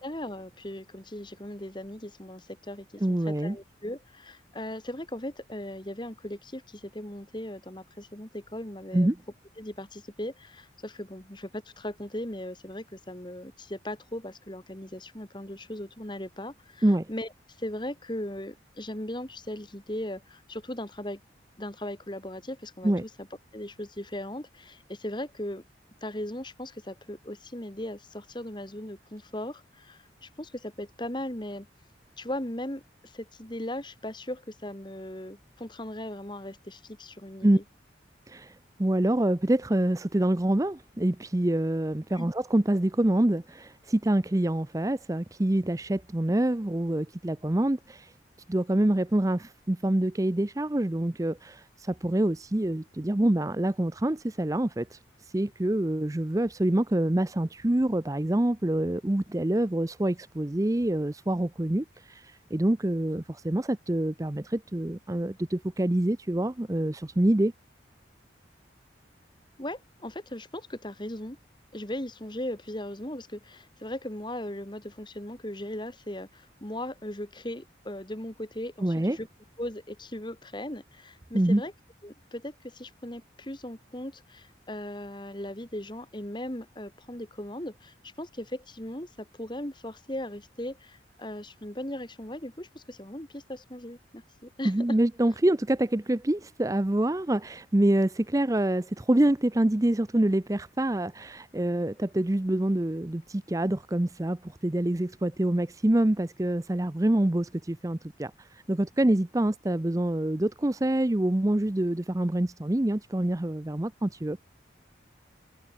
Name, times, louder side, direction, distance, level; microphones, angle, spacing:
voice 1, 0.0-9.1 9.6-17.3 17.6-21.2 21.6-22.9 23.5-25.6 26.0-31.7 32.2-37.6 42.2-42.3 69.6-71.4 71.7-79.3 79.6-81.7 82.0-94.7, left 1 dB, 25° left, 2.1 m, -38 dB
voice 2, 3.0-3.6 8.9-9.2 16.8-17.1 22.8-23.0 37.4-37.6 38.3-48.1 48.5-67.5 78.8-79.2 81.3-81.6 94.6-114.4, right 1 dB, 15° right, 0.5 m, -26 dB
head